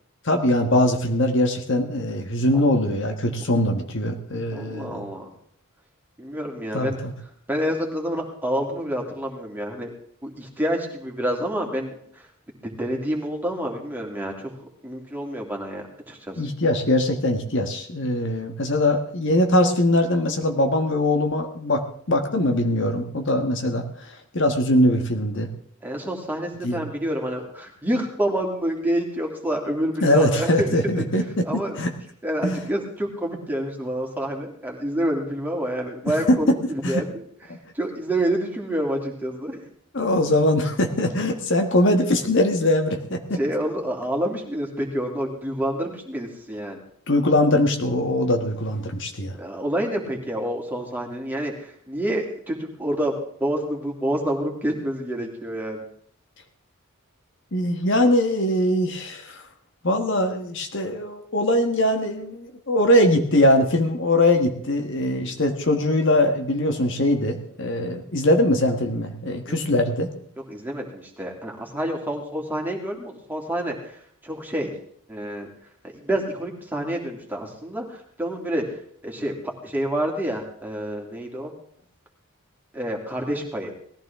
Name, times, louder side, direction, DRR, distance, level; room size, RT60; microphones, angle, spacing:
voice 1, 0.2-5.0 6.7-7.1 16.4-25.5 26.6-26.8 30.0-31.9 32.4-32.6 36.1-36.6 36.8-37.0 37.5-37.6 39.9-43.4 47.1-49.4 57.5-59.4 59.8-70.1, left 1 dB, 55° left, 5 dB, 1.5 m, -22 dB
voice 2, 4.5-5.3 6.2-7.0 7.5-9.9 10.2-12.2 12.8-14.5 14.8-16.4 25.8-31.0 31.4-31.8 32.2-37.1 37.7-39.6 43.4-46.8 49.4-55.9 69.5-69.6 70.5-74.7 75.1-75.5 75.9-78.6 79.0-81.5 82.7-83.7, right 1 dB, 10° right, 0 dB, 2.7 m, -28 dB
19.0 x 15.0 x 3.6 m, 0.65 s
head